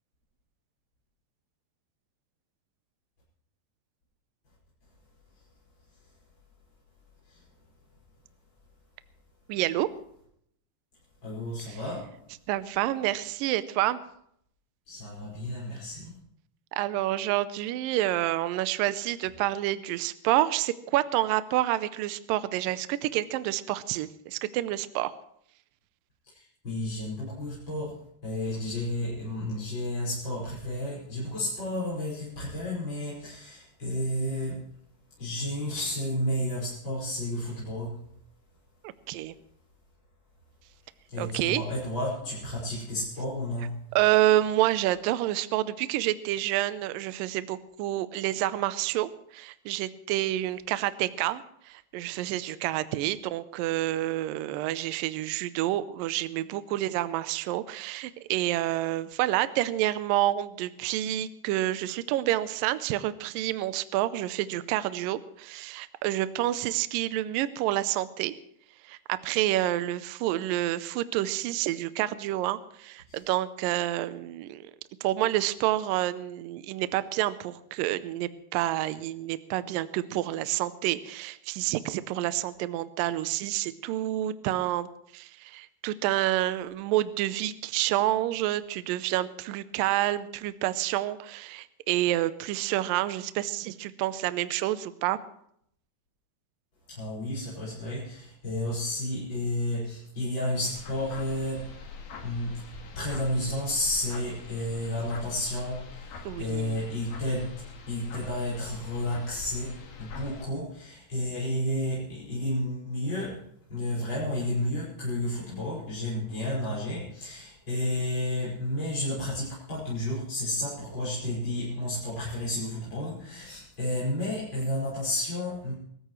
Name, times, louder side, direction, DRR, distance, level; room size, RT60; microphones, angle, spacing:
voice 1, 9.5-9.9 12.5-14.0 16.7-25.1 39.1-39.4 41.2-41.6 44.0-68.3 68.9-74.7 75.0-84.9 85.1-95.2 106.3-106.8, right 14 dB, 90° right, 14 dB, 2.0 m, -28 dB
voice 2, 11.2-12.2 14.9-16.2 26.3-34.6 35.2-38.0 41.1-43.9 73.1-73.2 96.9-101.7 102.2-125.7, left 1 dB, 25° left, -9 dB, 5.8 m, -32 dB
sound 1, 100.7-110.4, left 3 dB, 60° left, 3.9 m, -44 dB
24.5 x 14.0 x 3.2 m, 0.70 s
omnidirectional pair, 4.9 m